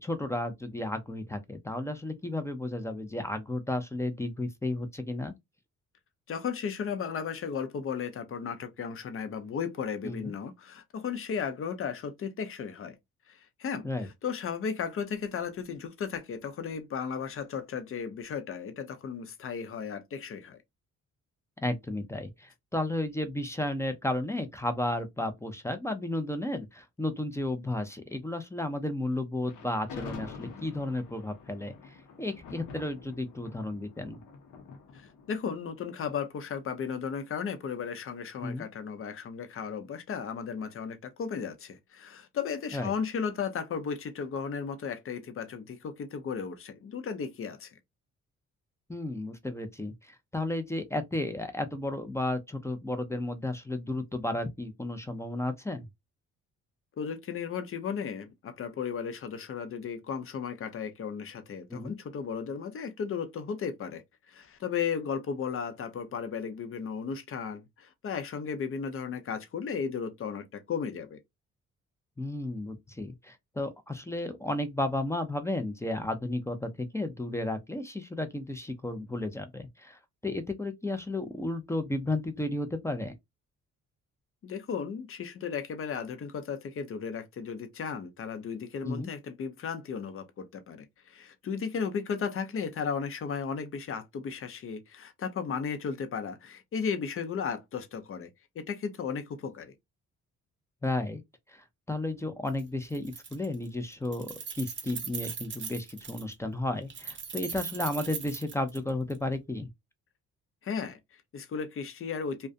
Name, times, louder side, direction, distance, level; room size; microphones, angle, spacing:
voice 1, 0.0-5.3 10.0-10.3 13.8-14.1 21.6-34.2 38.4-38.7 42.7-42.9 48.9-55.9 61.7-62.0 72.2-83.1 88.8-89.1 100.8-101.2 101.5-109.7, left 1 dB, 10° left, 0.5 m, -33 dB
voice 2, 6.3-13.0 13.3-20.6 34.9-47.7 57.0-71.2 84.4-98.3 98.6-99.7 110.6-112.5, left 6 dB, 45° left, 0.7 m, -35 dB
Thunder, 29.4-36.6, left 5 dB, 80° left, 0.8 m, -47 dB
Keys jangling, 102.5-102.6 102.9-103.7 103.9-106.3 106.9-109.2, right 6 dB, 40° right, 0.7 m, -39 dB
2.4 x 2.2 x 2.5 m
cardioid pair, 90°, 30 cm